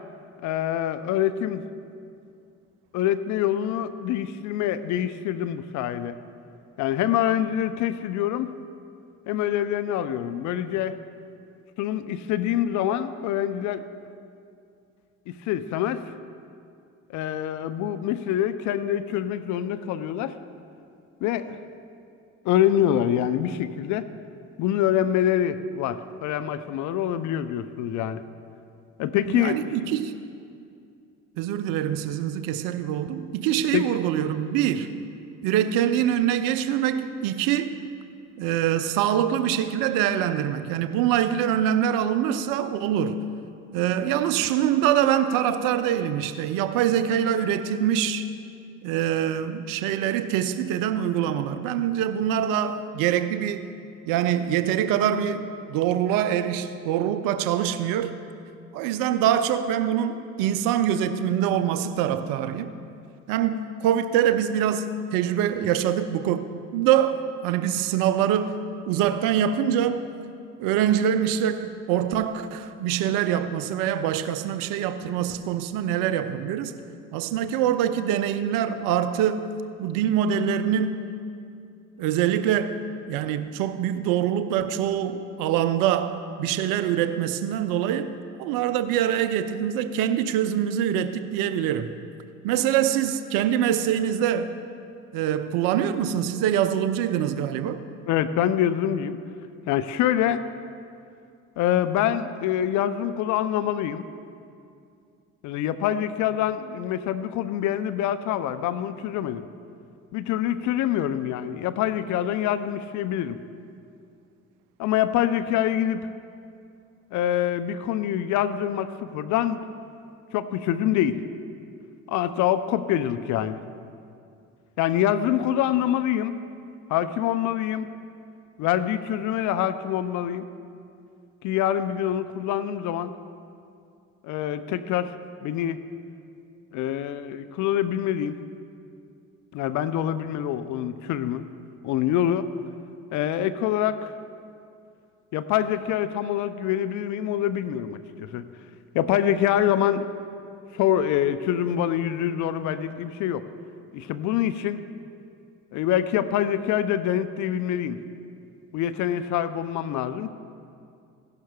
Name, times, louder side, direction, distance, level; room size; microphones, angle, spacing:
voice 1, 0.4-1.6 2.9-6.1 6.8-8.5 9.3-11.0 11.8-13.8 15.3-16.0 17.1-20.3 21.2-21.6 22.4-24.1 24.6-28.2 29.0-29.7 33.7-33.9 98.1-99.2 99.7-100.4 101.6-104.1 105.4-109.4 110.1-113.4 114.8-116.1 117.1-119.6 120.3-121.2 122.1-123.6 124.8-126.4 126.9-127.9 128.6-130.5 131.4-133.1 134.2-135.1 135.4-135.8 136.7-138.4 139.5-141.4 141.8-142.5 143.1-144.1 145.3-148.5 148.9-150.1 150.7-153.4 153.9-154.8 155.7-158.0 158.7-160.3, left 11 dB, 50° left, 0.6 m, -25 dB
voice 2, 29.2-30.2 31.4-34.9 35.4-37.8 38.4-43.2 43.7-48.3 48.8-53.7 54.1-58.1 58.7-62.7 63.3-66.5 66.7-70.0 70.6-76.7 77.1-79.5 79.8-81.1 82.0-82.8 83.1-88.1 88.4-91.9 92.4-94.5 95.1-97.8, right 10 dB, 55° right, 0.7 m, -24 dB
16.0 x 11.5 x 2.3 m
figure-of-eight pair, 55°, 40 cm